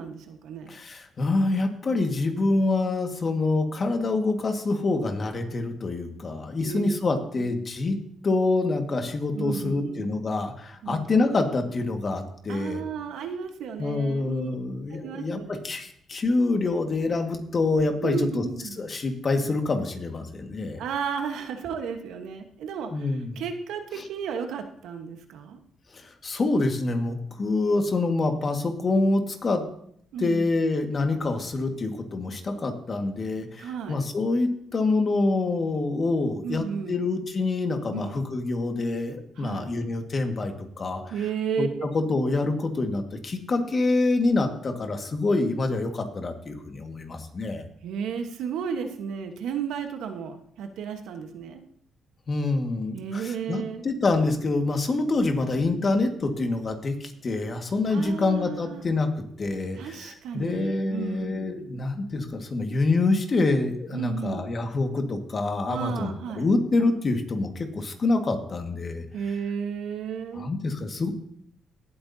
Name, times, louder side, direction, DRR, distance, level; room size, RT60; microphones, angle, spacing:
voice 1, 0.0-0.8 6.6-6.9 7.3-7.5 9.3-10.1 10.8-11.1 12.5-14.5 15.0-15.6 18.0-18.8 20.8-25.6 30.1-30.5 33.6-34.0 36.4-37.0 37.9-38.2 39.4-39.7 41.1-41.9 47.8-51.6 52.9-53.9 57.9-58.8 59.8-61.6 63.9-64.6 65.7-66.5 69.1-70.5, right 7 dB, 80° right, 6 dB, 1.2 m, -33 dB
voice 2, 0.7-8.0 8.2-12.8 13.8-18.4 18.8-20.8 22.9-23.4 25.9-29.6 30.2-41.1 41.6-47.7 52.3-69.0 70.3-71.1, left 3 dB, 40° left, 5 dB, 1.7 m, -26 dB
18.0 x 8.6 x 2.8 m, 0.66 s
cardioid pair, 90°, 0 cm